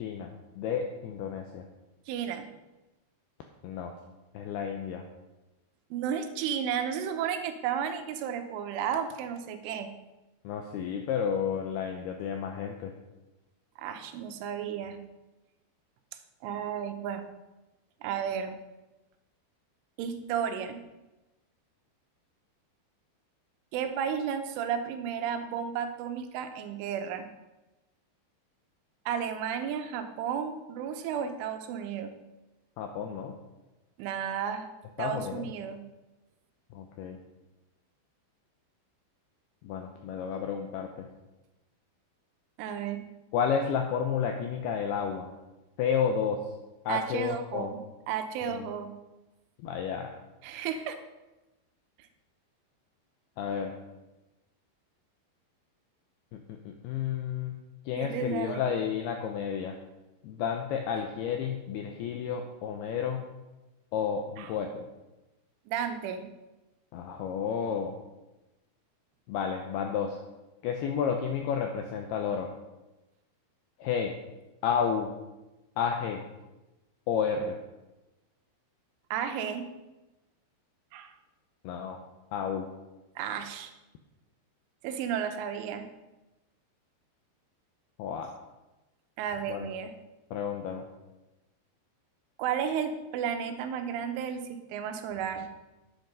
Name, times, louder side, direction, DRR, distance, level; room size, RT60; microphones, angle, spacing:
voice 1, 0.0-1.6 3.6-3.9 4.3-5.0 10.4-12.9 32.8-33.3 35.0-35.5 36.7-37.2 39.6-41.1 43.3-45.3 45.8-46.4 46.9-47.7 48.4-48.7 49.6-50.1 53.4-53.7 56.3-57.6 57.9-59.7 60.2-63.2 63.9-64.9 66.9-67.9 69.3-70.2 70.6-72.5 73.8-74.1 74.6-75.1 75.8-76.2 77.1-77.6 81.6-82.0 82.3-82.7 88.0-88.3 89.5-89.7 90.3-90.8, left 7 dB, 85° left, 4 dB, 2.3 m, -31 dB
voice 2, 2.1-2.5 5.9-9.9 13.8-15.0 16.4-17.3 18.0-18.6 20.0-20.8 23.7-27.3 29.1-32.1 34.0-34.7 35.0-35.9 42.6-43.1 46.9-47.8 48.1-49.0 50.4-51.0 58.0-58.6 64.4-64.5 65.7-66.3 79.1-79.7 80.9-81.1 83.2-83.7 84.8-85.9 89.2-89.9 92.4-95.5, right 8 dB, 85° right, 7 dB, 3.4 m, -33 dB
11.0 x 7.9 x 5.3 m, 1.0 s
omnidirectional pair, 5.5 m